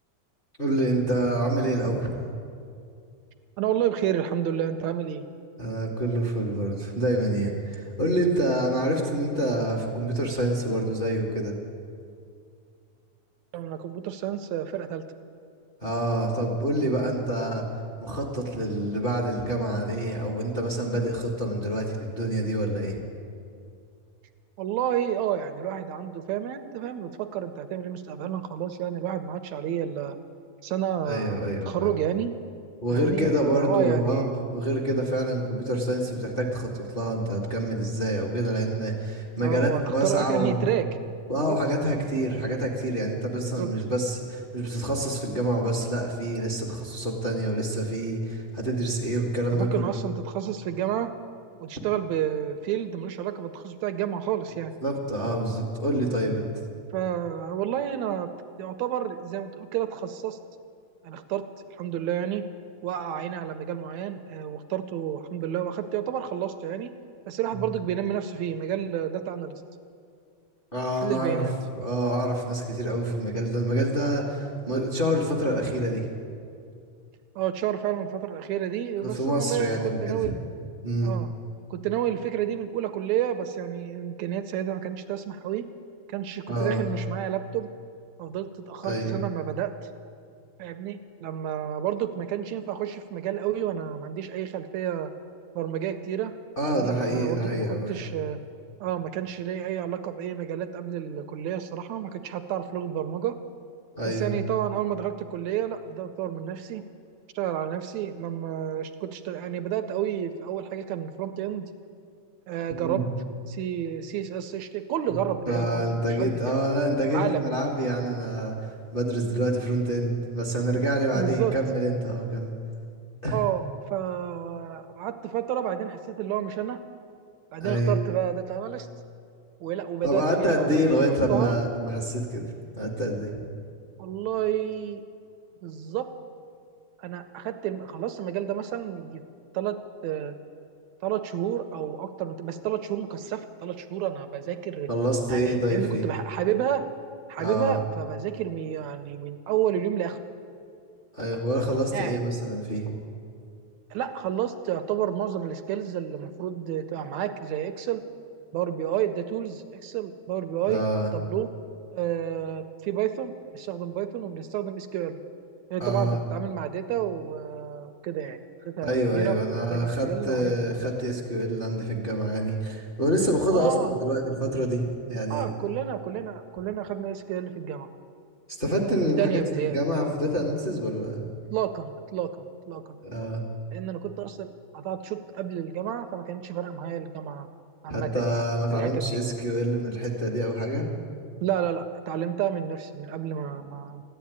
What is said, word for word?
قول لي انت عامل ايه الاول؟ انا والله بخير الحمد لله. انت عامل ايه؟ آه، كله فل برضه دايما يعني. قول لي انت، انا عرفت ان انت في كمبيوتر ساينس برضه زي وكده. انا كمبيوتر ساينس فرقه ثالثه. اه، طب قول لي بقى انت مخطط للي بعد الجامعة ايه، او انت مثلا بادئ خطة من دلوقتي للدنيا دي ولا ايه؟ والله اه يعني الواحد عنده فاهم، يعني انت فاهم بتفكر انت هتعمل ايه مستقبلا. خلاص يعني الواحد ما عادش عليه الا سنه ايوه ايوه وتخرج فاهم. يعني. وغير فاهمني كده برضه فاه اه يعني. وغير كده فعلا كمبيوتر ساينس بتحتاج تخطط لها انت هتكمل ازاي او كده، لان اه مجالاتها هتختار لك واسعة. يعني تراك. اه، وحاجاتها كتير حاجاتها كتير يعني. انت بس مش بالظبط. بس مش بتتخصص في الجامعة بس، لا، في لسه تخصصات تانية، ولسه في هتدرس ايه والكلام انت ده ممكن كله. اصلا تتخصص في الجامعه وتشتغل بفيلد ملوش علاقه بالتخصص بتاع الجامعه خالص يعني. بالظبط، اه بالظبط. قول لي طيب انت. فوالله انا يعتبر زي ما تقول كده اتخصصت. انا اخترت الحمد لله يعني، وقع عيني على مجال معين آه، واخترته الحمد لله واخدت يعتبر خلصته يعني. بس الواحد برضك بينمي نفسه فيه مجال داتا اناليست، اه، محلل انا بيانات. اعرف اه اعرف ناس كتير قوي في المجال ده المجال ده م- اتشهر الفترة الأخيرة دي اه اتشهر فعلا الفتره الاخيره دي، في بس مصر والله انا يعني كنت وكده. ناوي. امم اه كنت ناوي الفكره دي من اولى كليه، بس يعني امكانيات سيدة ما كانتش تسمح قوي. كانش كنت اه، داخل مش معايا لابتوب، ففضلت اتاخرت ايوه سنه ما بدات. فاهمني لما برضك ما كانش ينفع اخش في مجال قوي وانا ما عنديش اي خلفيه برمجيه كتيره. اه، ده فاهمني لان انا حقيقي ده برضك ما حقيقي كنتش اه ما كانش لي اي علاقه باي مجالات قبل الكليه الصراحه، ما كنتش حتى اعرف لغه برمجه. بس يعني ايوه طبعا اول ما دخلت الكليه لا بدات اطور من نفسي، اشتغل على نفسي. لما اشت- كنت اشتغل يعني بدات قوي في اول حاجه كان فرونت اند. آه جربت سي سي اس اس اتش تي كله جرب تقريبا، فانت مش حد جيت كده اه لا انت في جيت في العالم. ملعبي يعني. انا بدرس دلوقتي فرونت اند، بس هنرجع لي بعدين. بالظبط. كمل انت، اه كمل. اه فقعدت فتره بعدين حسيت اللي هو مش انا. بعدين اخترت ايوه. بقى داتا اناليست ولا طب وبدات قعدت فيها قد ايه لغايه وخلصتها. لما ما حسيت كده؟ قعدت قد ايه؟ والله بالظبط انا اخدت الم- خلصت المجال ده مثلا ثلاث ثلاث شهور او اكتر من، بس ثلاث شهور مكثفه، ثلاث شهور انا بذاكر خلصت ايه يعني. طيب لان كنت فيه؟ بح- حاببها حاببها اه، فبذاكر من يعني من اول اليوم لاخره. ايوه. ولا خلصت ايه قاعد. مثلا فيه؟ لا خلصت يعتبر معظم السكيلز اللي المفروض تبقى معاك زي اكسل، باور بي اي، ده تولز اكسل، باور بي اي، اه تابلو. آه في بايثون، بنستخدم بايثون وبنستخدم اس كيو ال. هي طبعا اه، بتتعامل مع داتا و- وكده يعني داتا ايوه كبيره ايوه. محتاجه انا اس كيو ال خدت وحاجات من دي. خدت اس كيو ال عندي في الجامعه يعني، ولسه باخدها اصلا اه دلوقتي الفتره دي اه يعني. كلنا كلنا كلنا اخدنا اس كيو ال في الجامعه. استفدت من في تانية الحاجات دي في بتهيألي. الجامعه في داتا اناليسيز ولا؟ اطلاقا اطلاقا اطلاقا. آه. لان انا كنت اصلا قطعت شوط قبل الجامعه، فما كانش فارق معايا الجامعه عامه حتى يعني ما في الحتت اتعلمتش دي. اس كيو ال من الحته دي او حاجه؟ لا لا لا اتعلمتها من نفسي من قبل ما ما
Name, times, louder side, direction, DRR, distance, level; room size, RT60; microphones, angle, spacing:
voice 1, 0.6-2.1 5.6-11.5 15.8-17.6 18.0-23.0 31.0-31.9 32.8-40.8 41.3-49.9 54.8-56.5 70.7-71.4 71.7-76.1 79.0-80.3 80.8-81.1 86.5-86.8 88.8-89.2 96.6-98.0 103.9-104.3 112.7-113.0 115.1-115.2 115.5-122.5 123.2-123.4 127.6-128.0 130.0-132.4 132.8-133.4 144.9-146.0 147.4-147.8 151.1-152.9 160.7-161.1 165.8-166.2 168.8-173.7 174.0-175.5 178.5-179.4 179.7-181.2 183.0-183.4 187.9-190.9, right 1 dB, 30° left, -2 dB, 1.0 m, -27 dB
voice 2, 3.6-5.3 13.5-15.0 24.6-30.2 30.6-32.3 32.9-34.4 39.4-40.9 41.3-41.6 43.5-43.7 49.5-51.1 51.6-54.7 56.9-58.3 58.6-60.4 61.0-61.4 61.7-62.4 62.8-66.9 67.3-69.6 71.0-71.5 77.3-80.5 81.0-81.3 81.7-85.7 86.1-87.7 88.2-89.9 90.6-95.1 95.5-96.3 96.7-98.4 98.8-103.4 104.0-106.8 107.3-111.7 112.5-113.0 113.5-116.7 117.1-117.5 121.1-121.6 123.3-126.8 127.5-128.9 129.6-131.5 134.0-135.0 135.6-136.1 137.0-139.2 139.5-139.8 140.0-140.4 141.0-144.9 145.3-146.9 147.3-150.2 151.9-152.2 153.9-158.0 158.5-160.8 161.1-161.5 161.9-165.2 165.7-168.4 168.7-169.4 169.7-170.9 173.5-173.9 175.3-177.9 179.2-179.8 181.5-183.3 183.7-187.5 187.8-188.4 188.7-189.2 191.4-194.0, right 10 dB, 75° right, 9 dB, 1.7 m, -30 dB
14.5 x 10.5 x 9.6 m, 2.3 s
omnidirectional pair, 3.7 m